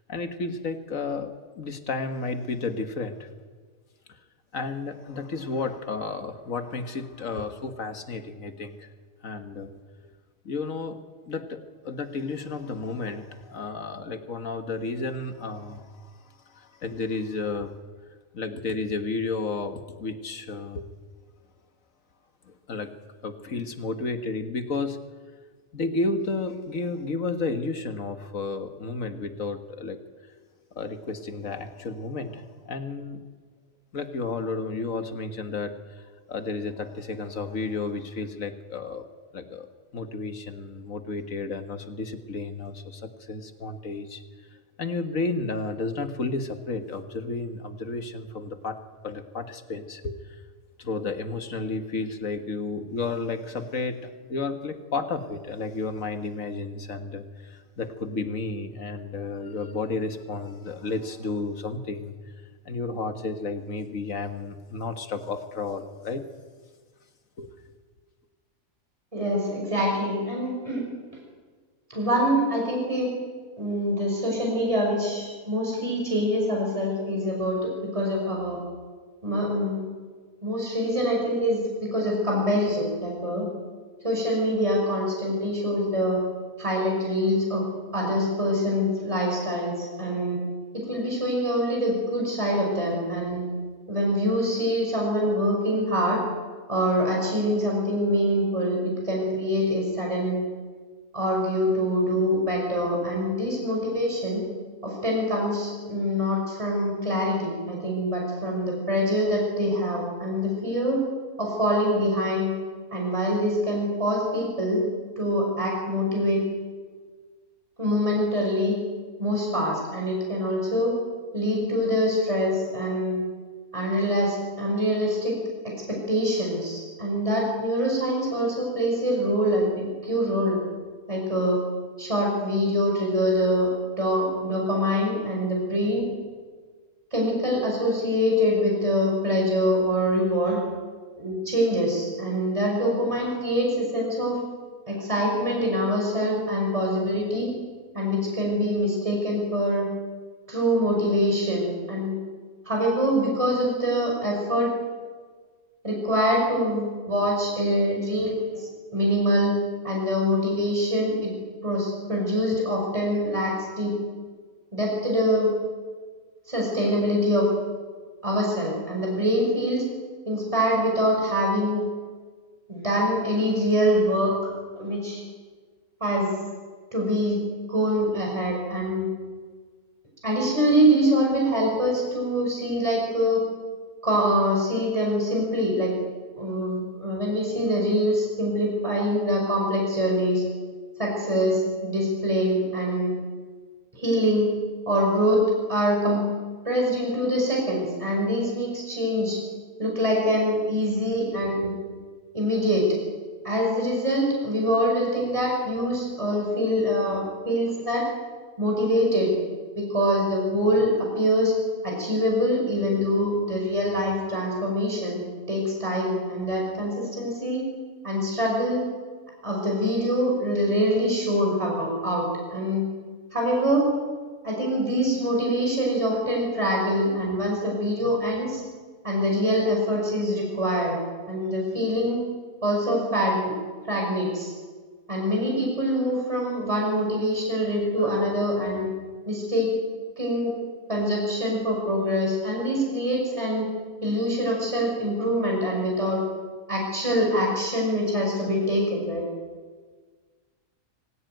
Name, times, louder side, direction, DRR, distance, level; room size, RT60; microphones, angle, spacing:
voice 1, 0.1-3.3 4.5-8.9 9.2-9.7 10.4-11.0 11.3-16.1 16.5-17.7 18.3-20.9 22.5-22.9 23.2-25.0 25.7-30.0 30.7-33.2 33.9-35.7 36.3-39.1 39.3-44.2 44.8-48.8 49.0-50.4 50.8-62.1 62.7-66.2 67.4-67.5, left 3 dB, 65° left, 7 dB, 2.0 m, -32 dB
voice 2, 69.1-70.8 71.9-73.1 73.6-78.6 79.2-79.8 80.4-83.5 84.0-86.2 86.6-87.6 87.9-90.4 90.9-93.5 93.9-96.2 96.7-98.8 99.0-100.4 101.1-104.4 104.8-111.0 111.4-112.5 112.9-114.8 115.2-116.4 117.8-118.8 119.2-120.9 121.3-123.2 123.7-125.4 125.6-130.6 131.1-131.6 132.0-133.7 134.0-136.1 137.1-140.6 141.2-144.4 144.9-147.5 147.9-149.9 150.5-152.1 152.7-154.7 155.8-159.5 159.8-161.3 161.6-163.9 164.7-165.5 166.5-167.5 168.2-169.8 170.3-171.8 172.7-174.3 174.8-175.2 176.0-176.3 176.9-177.4 177.7-179.1 180.2-183.4 184.0-185.9 186.4-190.4 191.0-193.1 193.9-194.5 194.9-195.4 195.7-196.2 196.6-199.4 199.8-201.7 202.3-202.9 203.4-208.1 208.6-209.3 209.8-211.5 211.8-215.2 215.5-217.6 218.0-218.8 219.4-222.8 223.3-223.9 224.4-228.6 229.0-231.0 231.3-232.2 232.6-233.5 233.8-234.5 235.1-238.9 239.3-239.7 240.2-240.5 240.9-243.7 244.0-246.2 246.7-249.2, equal, 20° right, -2 dB, 6.0 m, -24 dB
25.0 x 16.5 x 9.3 m, 1.5 s
omnidirectional pair, 1.5 m